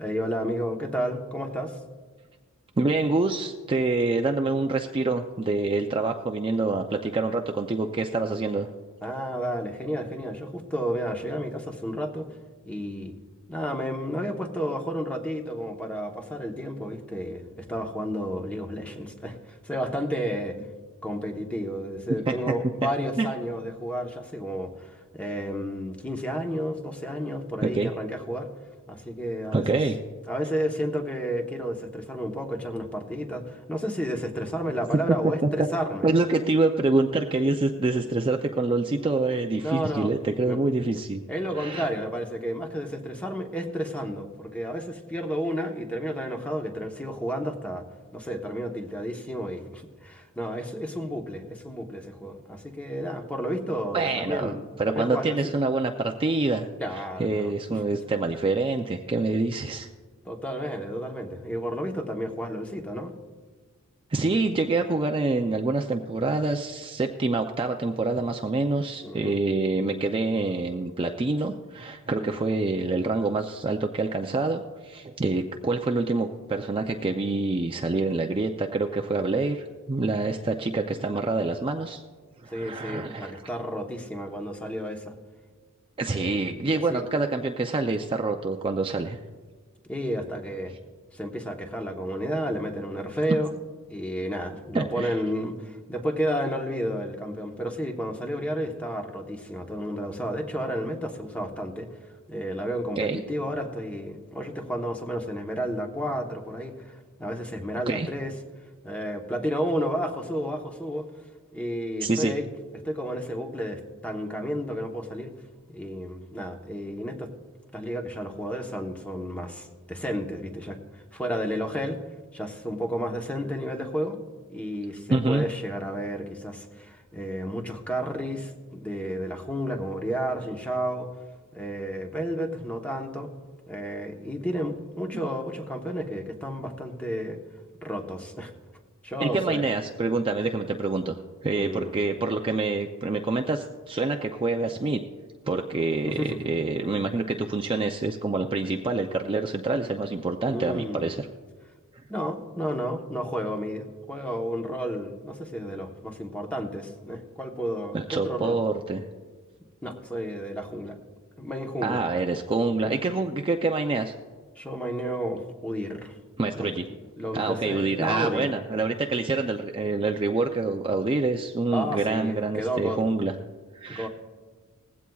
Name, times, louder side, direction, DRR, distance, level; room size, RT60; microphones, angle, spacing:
voice 1, 0.0-1.8 9.0-12.3 12.7-13.1 13.5-20.6 21.0-28.5 28.9-29.8 30.3-36.1 37.3-37.5 39.6-40.1 40.4-40.6 41.3-47.8 48.1-55.5 56.8-57.8 60.2-63.1 69.0-69.3 72.2-72.4 82.5-85.2 86.1-87.1 89.9-90.7 91.1-93.5 93.9-101.9 102.3-108.3 108.8-111.1 111.5-112.5 112.8-115.3 115.7-117.3 117.7-122.0 122.3-124.2 124.5-131.1 131.5-133.3 133.7-137.4 137.8-138.5 139.0-139.7 141.5-141.9 146.1-146.5 150.5-151.1 152.1-158.6 159.8-161.0 161.4-162.0 164.6-166.1 166.5-166.7 167.2-168.5 171.7-173.1 173.9-174.1, equal, 5° left, 3 dB, 1.0 m, -31 dB
voice 2, 2.8-8.7 22.3-22.4 23.2-23.3 27.6-27.9 29.5-30.0 35.4-35.5 36.0-41.2 41.6-41.9 53.9-54.5 54.8-56.7 56.9-59.9 64.1-82.0 82.4-83.3 86.0-89.2 94.7-95.1 103.0-103.2 107.9-108.1 112.0-112.3 125.1-125.4 135.1-135.3 139.2-141.2 141.4-145.0 145.5-151.3 157.9-159.0 161.8-164.1 166.4-166.9 167.3-173.3 173.7-174.1, right 3 dB, 25° right, 4 dB, 0.4 m, -26 dB
19.0 x 15.5 x 2.3 m, 1.4 s
head